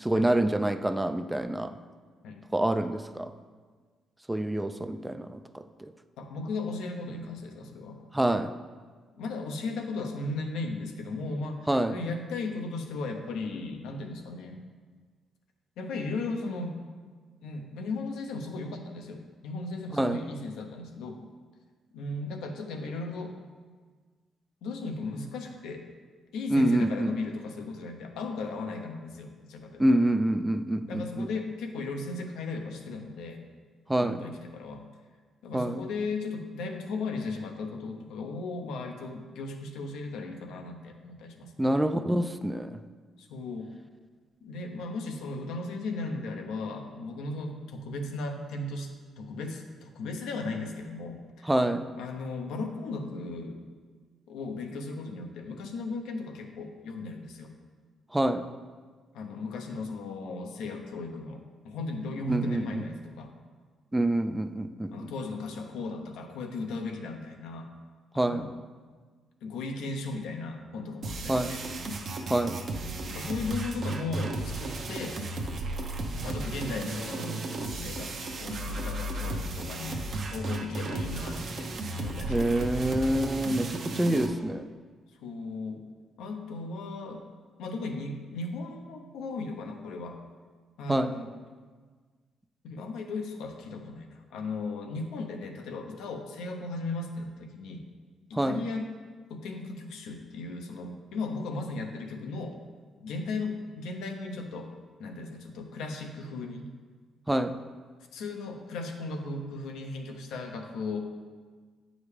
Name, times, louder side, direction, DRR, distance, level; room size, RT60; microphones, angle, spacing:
voice 1, 0.0-1.8 2.5-3.3 4.3-5.9 8.1-8.5 11.7-12.0 19.9-20.2 26.5-27.1 29.8-31.3 33.9-34.2 35.5-35.8 41.6-42.8 51.4-51.9 58.1-58.5 62.3-62.8 63.9-65.1 68.2-68.5 71.3-71.6 72.3-72.6 82.3-84.7 90.9-91.2 98.3-98.6 107.3-107.6, right 1 dB, 10° right, 10 dB, 0.3 m, -27 dB
voice 2, 6.2-8.0 9.2-14.6 15.8-16.8 17.4-21.2 21.9-23.3 24.6-25.8 26.3-29.8 30.9-33.4 34.0-34.9 35.4-41.5 43.2-43.8 44.4-48.9 49.2-51.5 52.0-53.6 54.3-57.5 59.1-63.3 64.9-67.7 68.1-68.5 69.4-71.6 73.1-75.2 76.2-82.5 85.2-85.9 86.2-87.3 87.6-90.2 90.8-91.3 92.6-97.8 98.3-98.9 99.3-102.6 103.0-104.7 105.0-106.7 108.1-111.0, left 3 dB, 85° left, 4 dB, 0.7 m, -36 dB
sound 1, 71.0-84.3, right 2 dB, 55° right, 0.8 m, -34 dB
8.3 x 5.1 x 3.3 m, 1.5 s
cardioid pair, 90°, 0 cm